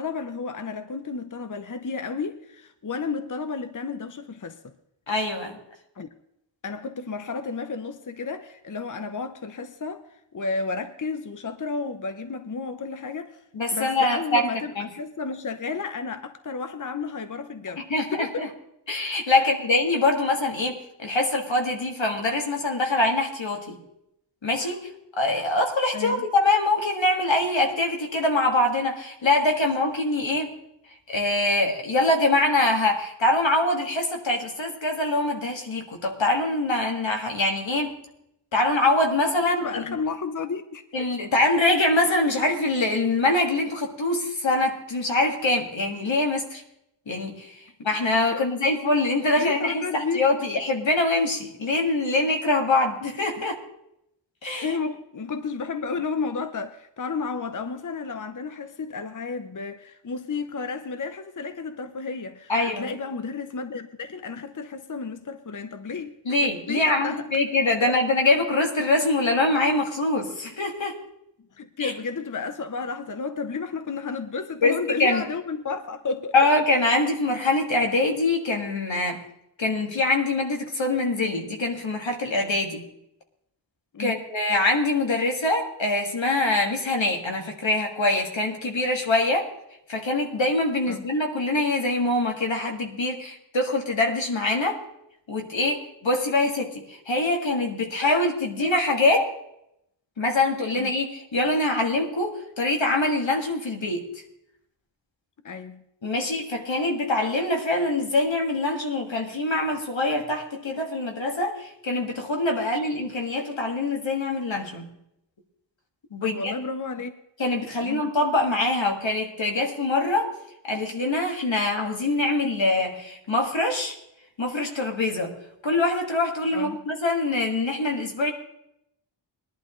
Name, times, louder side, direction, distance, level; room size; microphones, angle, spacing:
voice 1, 0.0-4.7 6.0-6.1 6.6-13.4 13.7-18.5 19.4-19.5 25.9-26.2 39.4-41.1 48.3-48.4 49.3-50.3 54.6-66.2 66.7-67.3 67.8-68.0 71.5-76.3 83.9-84.2 90.9-91.1 100.7-100.9 105.4-105.8 116.2-117.1 117.8-118.1 126.5-126.8, left 4 dB, 45° left, 0.7 m, -32 dB
voice 2, 5.1-5.6 13.5-14.5 14.8-14.9 17.9-18.5 18.9-23.8 24.4-24.9 25.2-30.5 31.1-37.9 38.5-40.0 40.9-46.6 47.1-47.6 47.8-53.6 54.4-54.8 62.5-62.9 66.3-71.0 71.8-71.9 74.6-75.2 76.3-79.2 79.6-82.8 84.0-89.5 89.9-94.8 95.3-99.3 100.2-104.0 106.0-114.9 116.1-116.5 117.4-120.3 120.6-124.0 124.4-125.4 125.6-128.3, left 2 dB, 85° left, 1.9 m, -24 dB
20.0 x 11.0 x 3.1 m
wide cardioid pair, 60°, 44 cm